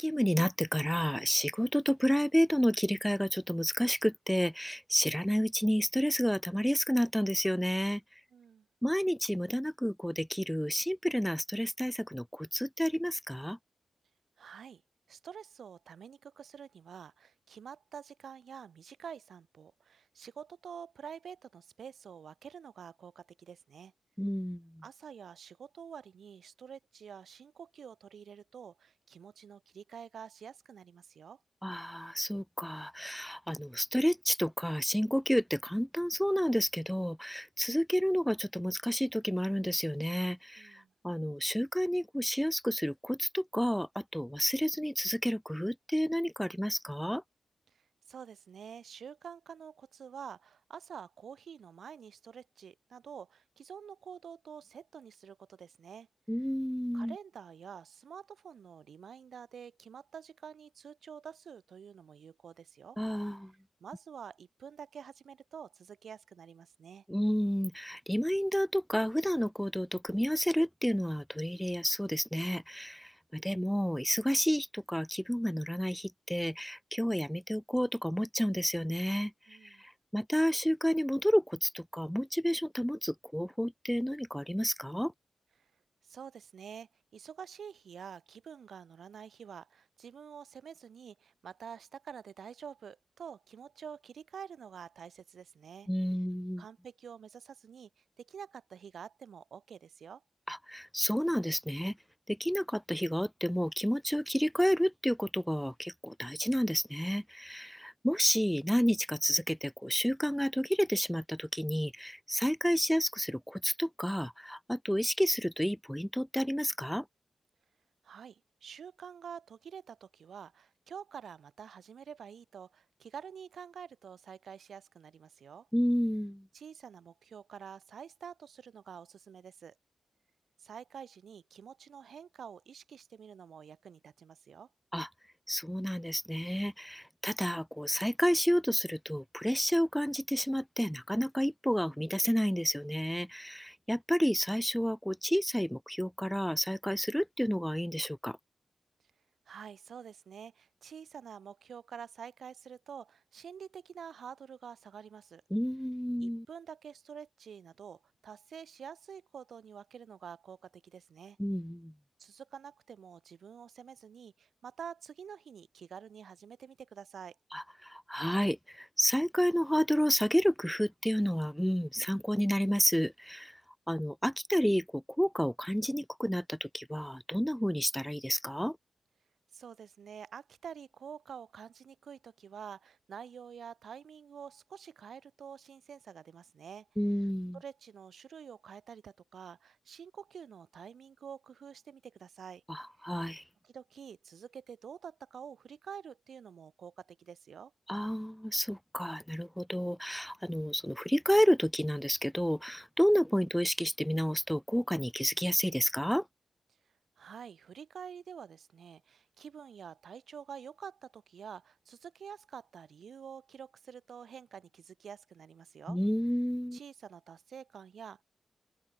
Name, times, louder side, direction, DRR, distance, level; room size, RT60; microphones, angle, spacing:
voice 1, 0.0-8.0 8.8-13.6 24.2-24.8 31.6-47.2 56.3-57.1 63.0-63.5 67.1-85.1 95.9-96.6 100.5-101.9 102.3-117.0 125.7-126.4 134.9-135.1 135.5-148.4 155.5-156.5 161.4-161.9 167.5-173.6 173.9-178.8 187.0-187.6 192.7-193.4 197.9-206.3 215.9-216.8, equal, ahead, 0.4 m, -30 dB
voice 2, 8.3-8.7 14.4-14.8 15.1-23.9 24.8-31.4 40.6-40.9 48.1-56.1 56.9-63.0 63.8-67.0 79.5-79.8 86.0-95.9 96.6-97.9 98.2-100.2 118.0-125.7 126.5-129.7 130.6-134.7 149.5-155.4 156.2-161.4 162.2-167.4 179.5-186.9 187.5-192.6 193.6-197.7 207.2-216.0 216.7-218.2, right 7 dB, 85° right, 4.2 m, -48 dB
open air
cardioid pair, 65°, 0 cm